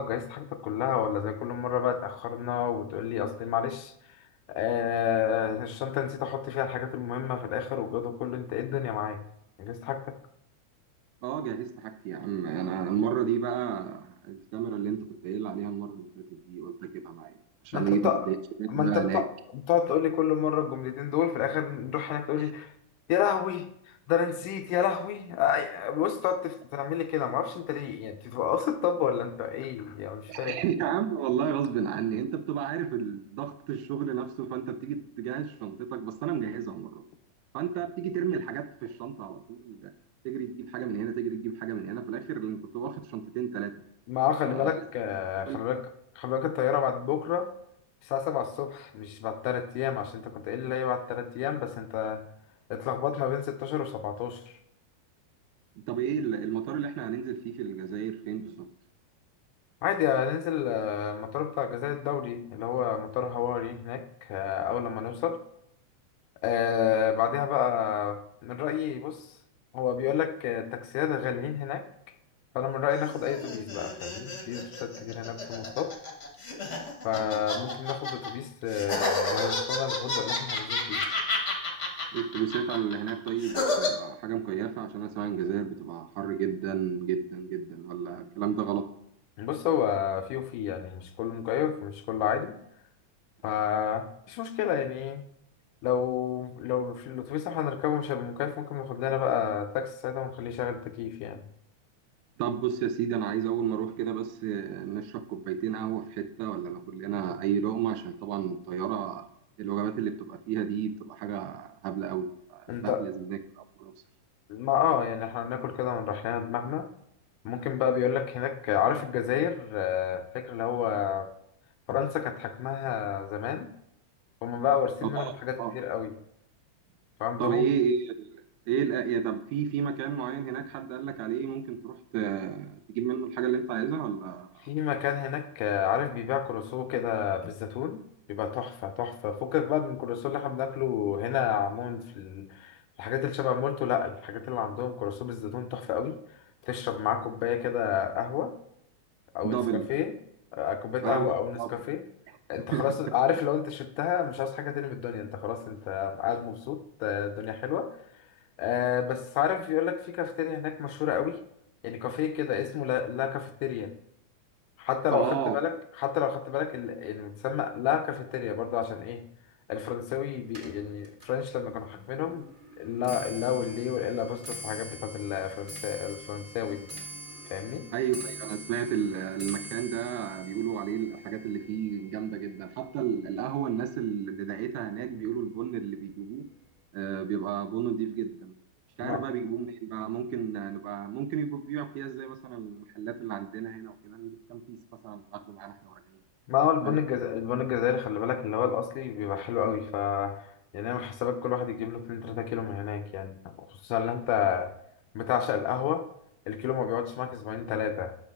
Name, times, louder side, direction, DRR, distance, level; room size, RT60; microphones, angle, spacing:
voice 1, 0.0-3.9 4.5-9.2 9.6-10.2 17.7-18.2 18.7-22.7 23.1-23.7 24.1-30.6 44.1-45.9 46.2-47.5 48.1-52.2 52.7-54.5 59.8-65.4 66.4-69.3 69.7-71.8 72.6-75.9 77.0-81.1 89.4-92.5 93.4-95.2 95.8-101.4 112.7-113.0 114.5-116.9 117.5-121.3 121.9-123.7 124.4-126.1 127.2-127.7 134.6-138.0 138.3-146.2 146.6-148.5 149.4-149.6 149.9-150.1 150.5-152.0 152.5-157.9 158.6-161.4 161.8-163.9 164.8-169.2 169.7-172.4 172.8-176.9 177.5-177.9 189.0-189.2 196.5-200.5 200.7-204.7 205.2-206.1 206.5-208.2, left 9 dB, 90° left, 7 dB, 2.2 m, -30 dB
voice 2, 11.2-17.3 17.7-19.2 30.3-37.0 37.5-39.9 40.3-43.7 44.4-44.7 45.5-45.6 55.9-58.7 82.1-88.9 102.4-109.3 109.6-113.9 125.2-125.3 125.6-125.7 127.4-134.5 149.4-149.9 151.0-151.7 152.7-152.9 165.1-165.6 177.9-186.5 186.9-188.5 189.0-194.8 195.0-196.0 196.8-197.0, right 9 dB, 80° right, 10 dB, 1.8 m, -32 dB
sound 1, 72.9-78.3 78.7-83.9, left 3 dB, 55° left, 0.7 m, -31 dB
Clock, 170.5-183.8 184.1-184.6 185.4-185.5 185.8-186.2 186.5-186.6, equal, 55° right, 0.5 m, -45 dB
10.5 x 6.3 x 3.5 m, 0.72 s
omnidirectional pair, 3.6 m